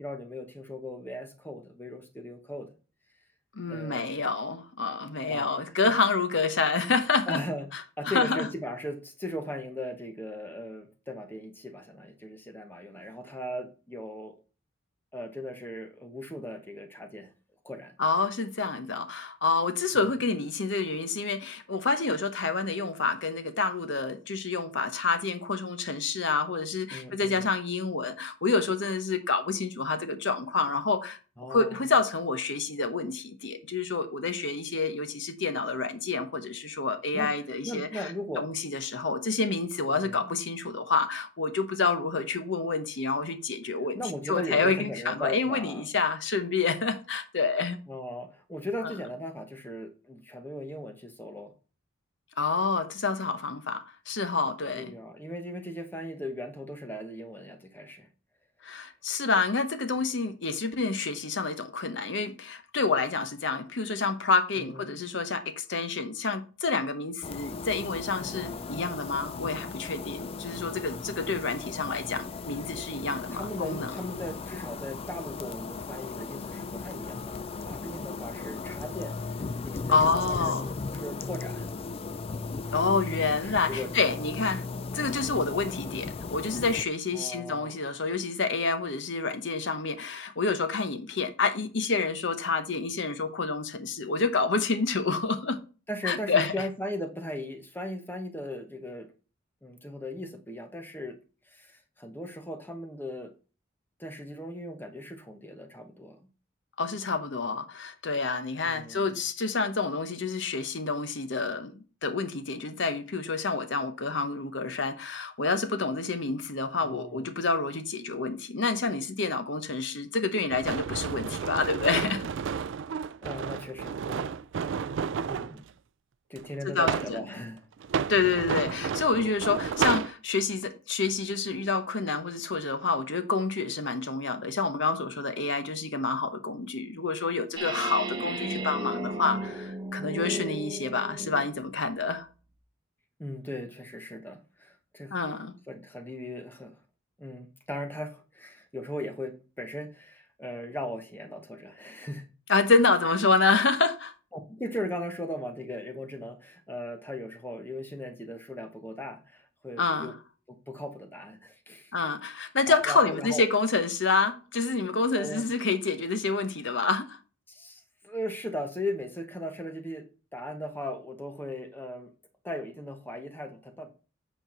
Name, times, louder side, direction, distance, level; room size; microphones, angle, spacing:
voice 1, 0.0-2.7 3.7-4.1 5.3-5.5 7.3-7.7 8.0-14.3 15.1-17.3 17.6-18.0 19.9-20.0 26.9-27.5 31.4-31.8 37.1-37.3 37.6-38.5 39.9-40.3 43.9-45.8 47.9-51.5 54.7-58.1 64.6-65.0 68.2-68.8 73.3-80.5 80.9-81.7 83.2-83.9 87.1-87.8 95.9-99.1 99.6-101.2 101.5-103.3 104.0-106.2 108.6-109.2 116.8-117.3 123.2-124.4 125.3-125.6 126.3-127.6 128.2-128.4 143.2-145.2 145.7-146.8 147.2-152.3 154.3-160.1 160.5-161.9 162.7-163.5 165.1-165.4 167.5-170.1 170.3-172.1 172.4-173.9, left 1 dB, 10° left, 1.0 m, -38 dB
voice 2, 3.6-7.4 7.7-7.8 8.1-8.5 18.0-31.2 31.5-44.0 44.3-47.8 48.8-48.9 52.4-54.9 58.6-73.9 79.9-80.7 82.7-84.6 84.9-95.6 96.0-96.5 106.8-122.3 126.6-127.2 128.1-142.3 145.1-145.5 152.5-154.1 159.8-160.2 161.9-167.2, left 4 dB, 65° left, 0.9 m, -28 dB
sound 1, 67.2-86.8, left 4 dB, 30° left, 0.3 m, -37 dB
sound 2, 120.5-125.5 126.4-127.2 127.8-130.1, right 6 dB, 65° right, 0.4 m, -31 dB
sound 3, 137.6-141.6, right 2 dB, 20° right, 0.9 m, -35 dB
8.2 x 4.4 x 4.3 m
head